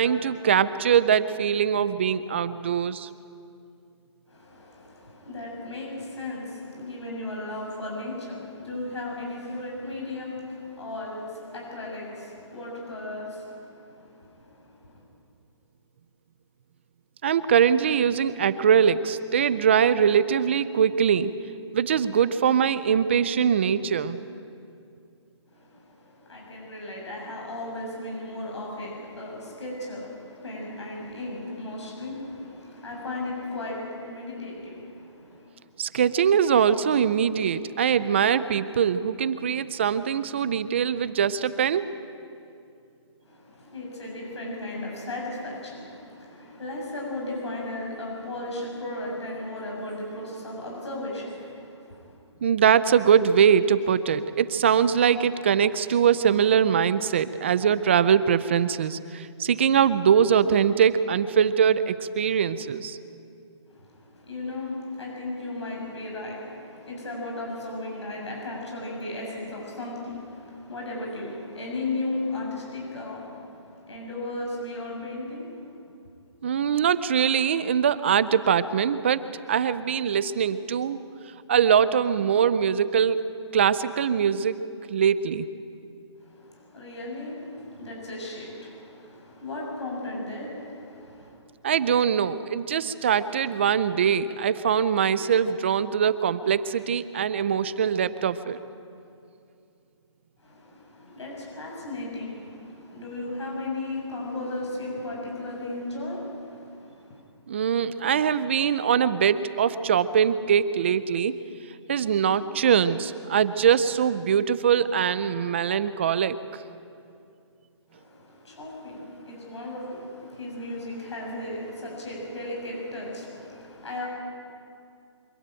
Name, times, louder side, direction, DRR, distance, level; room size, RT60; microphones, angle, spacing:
voice 1, 0.0-3.1 17.2-21.3 21.7-24.2 35.8-41.9 52.4-63.0 76.4-79.2 79.5-81.0 81.5-83.2 83.5-84.6 84.9-85.5 91.6-98.6 107.5-111.4 111.9-116.4, right 8 dB, 25° right, 15 dB, 0.5 m, -22 dB
voice 2, 4.3-15.0 25.5-35.5 43.2-52.1 63.7-75.8 86.2-91.4 100.4-107.2 117.9-124.1, left 2 dB, 65° left, -2 dB, 7.4 m, -36 dB
24.5 x 16.5 x 8.9 m, 2.6 s
hypercardioid pair, 170°, 16 cm